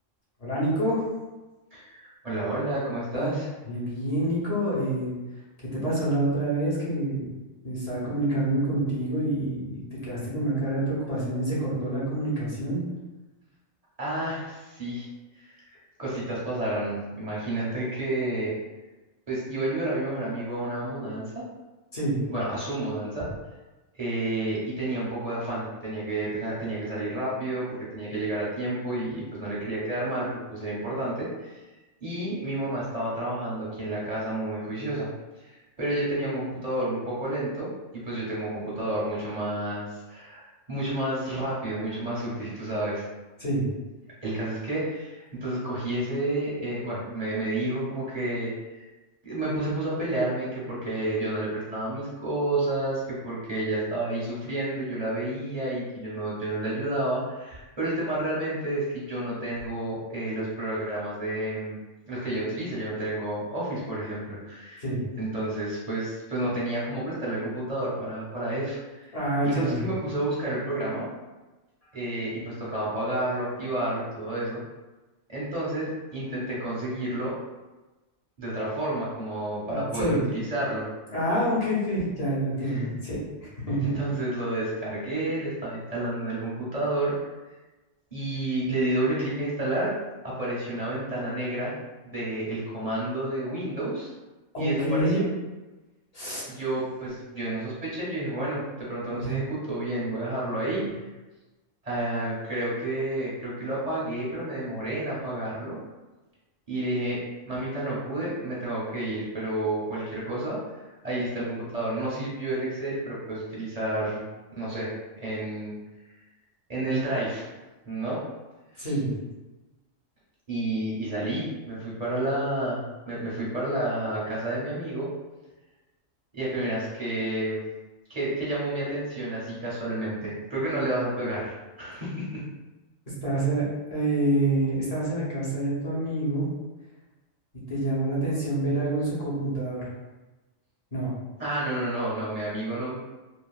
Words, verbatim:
Hola Nico, Hola, hola, ¿cómo estás? bien, bien Nico, eh, ¿qué te pasó la otra vez que estaba comunicándome contigo y te quedaste con una cara de preocupación y se cortó la comunicación? Ah, sí, cositas pasaron. Imagínate que, pues, iba a ayudar a mi mejor amigo a una mudanza, Sí, bueno, a su mudanza, eh, y tenía un poco de afán. Tenía que, tenga- tenía que salir rápido porque tenía que llegar a tiempo y, y, pues no le quería quedar mal porque pues era importante. Y mi mamá estaba trabajando aquí en la casa muy juiciosa, pero ella tenía un computador un poco lento y pues yo tengo un computador mucho más, mucho más rápido, mucho más útil, tú sabes. sí, El caso es que entonces cogí ese, eh, bueno, me, me dijo como que me puse, puso a pelearme que porque yo no le prestaba mis cosas, que porque ella estaba ahí sufriendo y yo la veía y que yo no, yo no le ayudaba. Pero el tema realmente es que yo no tengo eh, los programas de mm, los que ella utiliza, yo no tengo Office, por ejemplo. sí. Entonces, pues, pues no tenía cómo prestarle el computador para, para eso. Ah, El caso es que ya. me puse a buscar el programa eh, y pues tocaba pagarlo, activarlo y todo eso. Entonces intenté conseguirlo de otra forma, como para poder Sí. utilizarlo. Ah, ok, ok, ya, ya entiendo. Sí. Entonces lo descargué, le estaba instalando en el computador y le di doble clic a instalar. Apareció una ventana negra del comando de Windows y Ok. desapareció. Yo, pues, yo no sospeché, yo dije, bueno, de pronto no se ejecutó bien, voy a dejarlo ahí. Ah, creo que, creo que lo apagué, pero me demoré en apagarlo. Y le dije, mamita, no pude, me tengo que ir, pero cualquier cosa, ahí está el computador. No sirvió el Excel, pero puedes utilizar, no sé, en, en el Drive, ¿no? Sí, Y, y salí, me fui para la, me, me fui para la casa de mi amigo y de primeras que, que, que llamó mi atención así casualmente. Creo que no le vas a pegar. estabas, eh, eh, estabas en la casa de tu amigo y te llamó la atención ver algo en su computador. No. Ah, no, no, no, no, mi amigo no.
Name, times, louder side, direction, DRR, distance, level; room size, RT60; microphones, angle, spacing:
voice 1, 0.4-1.0 3.1-3.3 3.7-5.2 5.7-7.3 7.6-12.8 21.9-22.2 43.4-43.7 64.8-65.0 69.1-69.9 79.6-80.2 81.1-84.0 94.5-95.2 96.1-96.5 99.2-99.3 118.8-119.1 133.2-136.5 137.7-139.9 140.9-141.1, right 1 dB, 35° left, -8 dB, 0.9 m, -27 dB
voice 2, 1.7-3.5 14.0-15.1 15.4-18.5 19.3-21.4 22.3-23.3 24.0-31.6 32.0-35.1 35.4-43.1 44.2-48.9 49.2-61.8 62.1-64.8 65.2-69.1 69.4-71.1 71.9-74.6 75.3-77.3 78.4-80.9 82.6-82.9 83.8-87.2 88.1-89.9 90.2-91.7 92.0-94.1 94.6-95.2 96.5-100.9 101.8-105.8 106.7-114.2 114.6-115.7 116.7-117.5 117.9-118.2 118.7-118.9 120.5-125.1 126.3-127.6 128.1-132.4 141.4-143.0, right 1 dB, 40° right, -6 dB, 0.6 m, -30 dB
3.3 x 2.0 x 2.3 m, 1.1 s
omnidirectional pair, 1.4 m